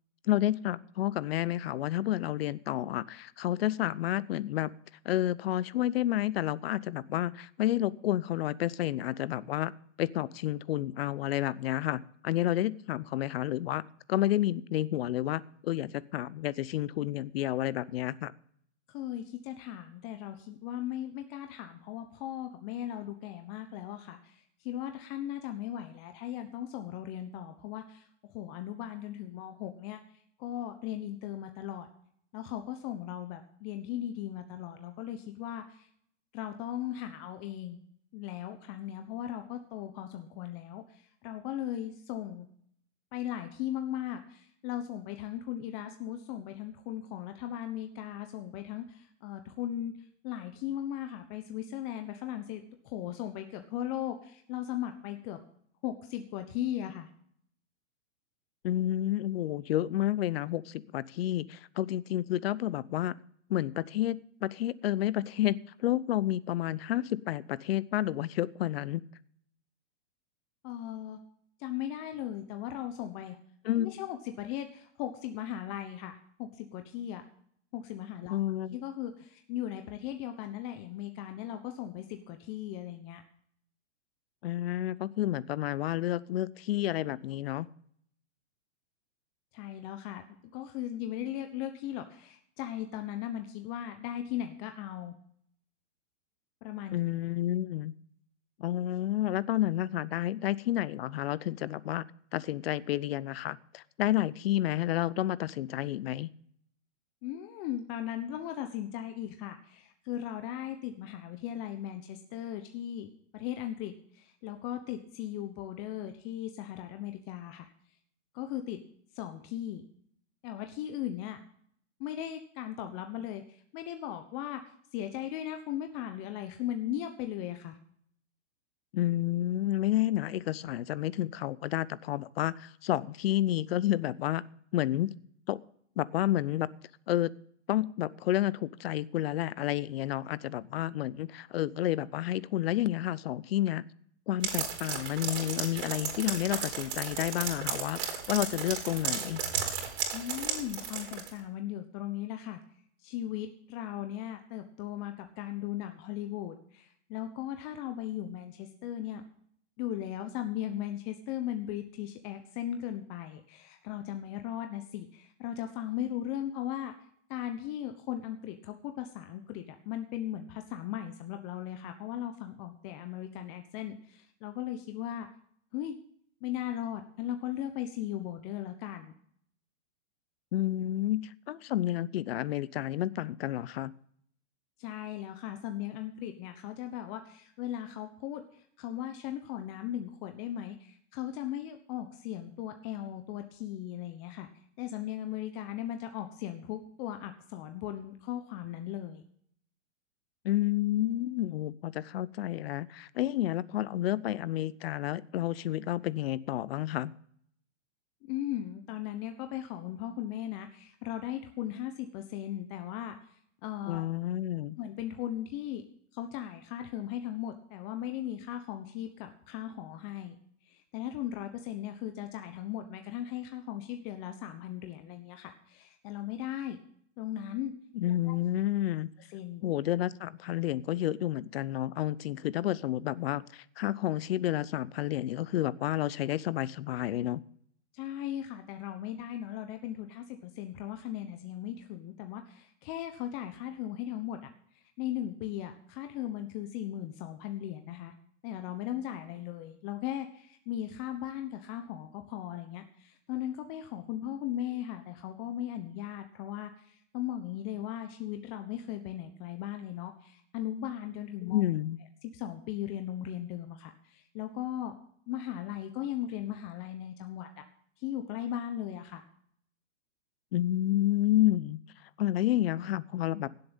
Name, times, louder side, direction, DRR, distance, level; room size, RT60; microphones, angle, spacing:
voice 1, 0.3-4.7 5.0-9.7 10.0-13.8 14.1-18.3 58.6-63.2 63.5-69.0 73.6-74.0 78.3-78.8 84.4-87.7 96.9-97.9 98.6-102.0 102.3-106.3 128.9-134.4 134.7-135.1 135.5-135.6 136.0-136.7 137.1-137.3 137.7-143.8 144.3-149.4 180.5-183.9 200.4-207.1 213.9-214.8 227.9-229.1 229.6-237.4 261.4-262.0 270.5-271.8 272.2-273.5, left 14 dB, 55° left, 20 dB, 0.7 m, -30 dB
voice 2, 18.9-28.1 28.3-30.0 30.4-31.9 32.3-35.9 36.3-37.8 38.1-42.5 43.1-49.9 50.2-55.4 55.8-57.1 70.6-71.2 71.6-73.4 73.8-77.2 77.7-78.4 78.7-83.2 89.5-90.2 90.5-95.1 96.6-97.0 107.2-113.1 113.3-117.7 118.3-118.8 119.1-119.8 120.4-121.4 122.0-124.6 124.9-127.8 150.1-152.6 153.0-159.2 159.8-166.9 167.3-175.3 175.7-176.0 176.4-179.1 184.8-194.5 194.8-199.2 208.2-213.1 213.6-214.1 214.8-215.8 216.1-220.4 220.6-226.8 227.2-227.7 228.3-228.4 229.3-229.6 237.9-244.5 244.7-248.1 248.4-261.6 262.2-264.9 265.3-267.5 268.0-269.2, left 12 dB, 35° left, 6 dB, 1.1 m, -37 dB
sound 1, 144.4-151.3, right 7 dB, 60° right, 4.5 m, -34 dB
16.5 x 7.8 x 5.3 m, 0.63 s
hypercardioid pair, 135°, 36 cm